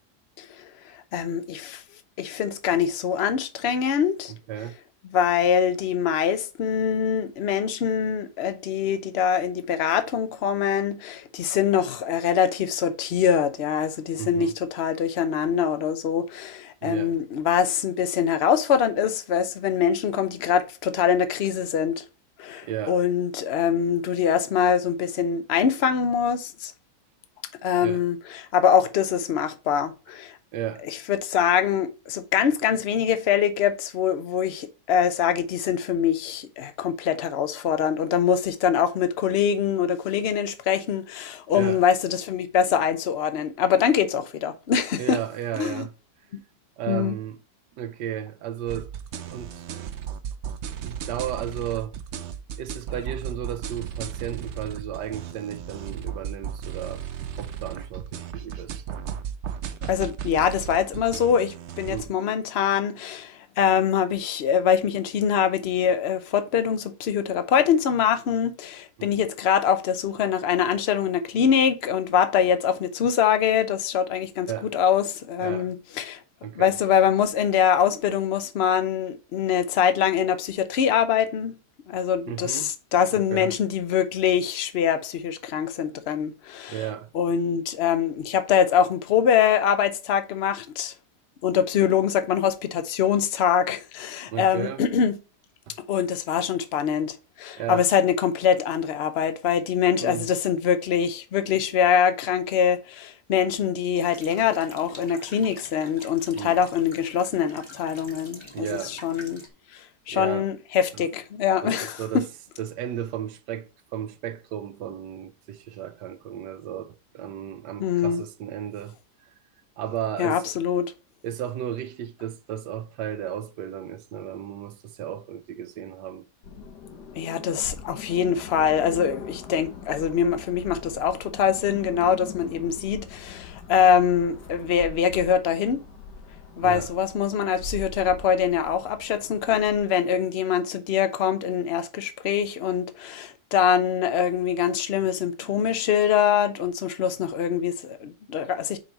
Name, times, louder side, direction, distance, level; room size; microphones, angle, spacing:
voice 1, 0.4-0.7 1.1-1.8 2.2-4.3 5.1-22.0 22.4-26.7 27.6-30.4 31.1-45.2 45.6-45.9 46.3-46.4 46.9-47.1 59.8-76.2 76.6-81.5 81.9-86.8 87.1-90.9 91.4-95.2 95.9-109.4 109.7-112.3 117.8-118.2 120.2-120.9 127.2-135.8 136.6-148.8, left 8 dB, 55° left, 0.7 m, -23 dB
voice 2, 4.3-4.7 14.2-14.5 16.8-17.2 22.6-23.0 27.8-28.0 30.5-30.9 41.5-41.8 45.0-45.9 46.8-47.4 47.7-48.9 49.3-49.6 50.8-51.9 52.6-58.8 61.9-62.1 74.5-74.7 75.4-75.7 76.4-76.8 82.3-82.7 83.3-83.5 86.7-87.1 94.3-94.8 95.7-95.8 97.6-97.9 100.0-100.3 106.3-106.6 108.5-109.0 110.1-110.5 111.6-111.7 112.0-112.2 112.6-119.0 119.8-120.4 121.2-126.3 136.6-136.9, right 10 dB, 85° right, 1.3 m, -34 dB
sound 1, 48.7-62.0, right 8 dB, 65° right, 0.7 m, -35 dB
sound 2, 103.9-109.5, left 1 dB, 20° left, 1.1 m, -46 dB
sound 3, 126.4-139.8, left 5 dB, 90° left, 1.7 m, -41 dB
5.3 x 4.5 x 5.2 m
omnidirectional pair, 1.8 m